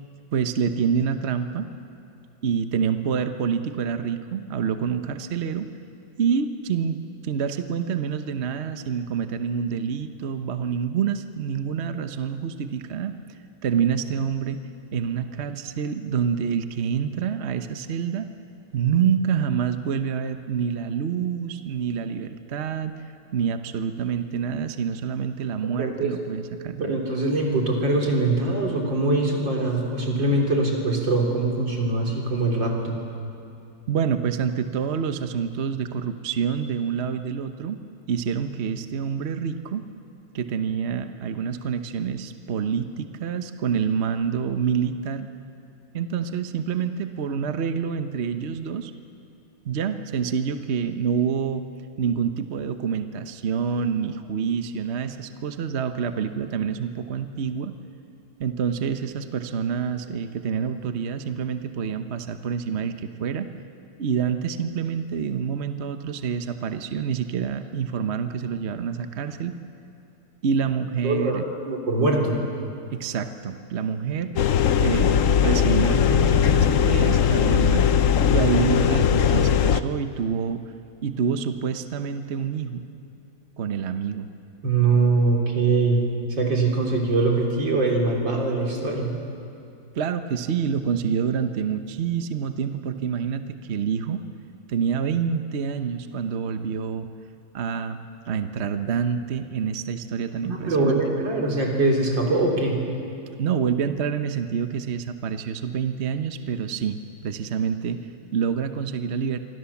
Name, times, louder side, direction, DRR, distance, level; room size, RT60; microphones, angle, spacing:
voice 1, 0.3-1.7 2.4-5.7 6.2-7.0 7.2-13.1 13.6-14.6 14.9-18.3 18.7-22.9 23.3-27.0 33.9-37.8 38.1-39.8 40.3-45.3 45.9-48.9 49.6-51.7 52.0-57.7 58.4-63.5 64.0-69.6 70.4-71.4 72.9-74.4 74.8-78.0 78.3-80.6 81.0-82.8 83.6-84.3 89.9-94.2 94.7-97.1 97.5-98.0 98.3-101.3 103.4-109.4, right 7 dB, 45° right, 8 dB, 1.0 m, -27 dB
voice 2, 25.8-26.1 26.8-33.0 71.0-72.4 84.6-89.1 100.4-102.8, right 3 dB, 80° right, 0 dB, 4.3 m, -23 dB
sound 1, 74.4-79.8, left 8 dB, 55° left, 1.0 m, -19 dB
27.0 x 24.0 x 7.2 m, 2.7 s
omnidirectional pair, 2.0 m